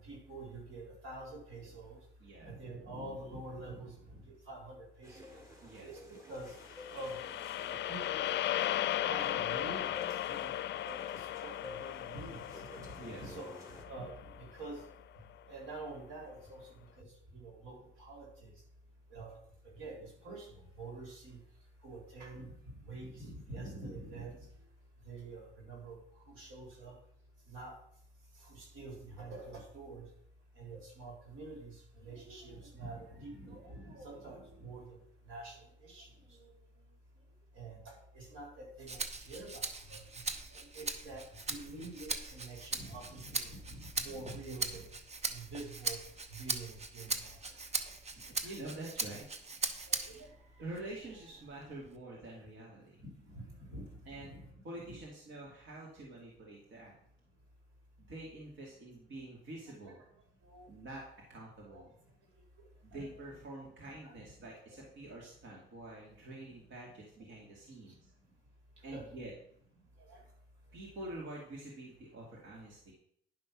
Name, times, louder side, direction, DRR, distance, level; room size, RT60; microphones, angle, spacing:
voice 1, 0.0-2.0 2.4-5.3 5.7-6.5 6.9-7.2 7.6-8.3 9.0-13.6 13.9-14.8 15.5-16.7 17.0-17.1 17.3-18.5 19.1-19.4 19.8-21.4 21.8-24.5 25.1-26.0 26.3-27.0 27.5-27.8 28.3-30.1 30.6-35.0 35.3-36.5 37.5-40.0 40.5-44.9 45.3-46.0 46.3-47.6 48.4-48.5 49.9-50.3 53.0-54.5 54.9-55.0 59.8-60.0 60.4-60.7 61.7-61.8 62.9-63.1 63.6-64.1 64.7-64.8 67.9-68.0 68.9-69.0 70.0-70.2, right 2 dB, 90° right, 0 dB, 4.0 m, -47 dB
voice 2, 2.2-2.5 5.6-5.9 12.9-13.3 33.8-33.9 48.1-49.3 50.0-53.0 54.1-54.4 54.6-56.9 58.0-60.0 60.7-61.0 61.3-61.9 62.8-68.0 68.8-69.3 70.7-72.9, right 2 dB, 70° right, -3 dB, 2.5 m, -47 dB
sound 1, 5.0-13.8, left 2 dB, 15° right, 2.8 m, -52 dB
sound 2, 6.6-14.9, left 13 dB, 65° left, 0.4 m, -36 dB
Rattle (instrument), 38.9-50.3 50.8-52.0, right 3 dB, 35° right, 1.0 m, -40 dB
10.5 x 5.7 x 6.0 m, 0.67 s
cardioid pair, 90°, 20 cm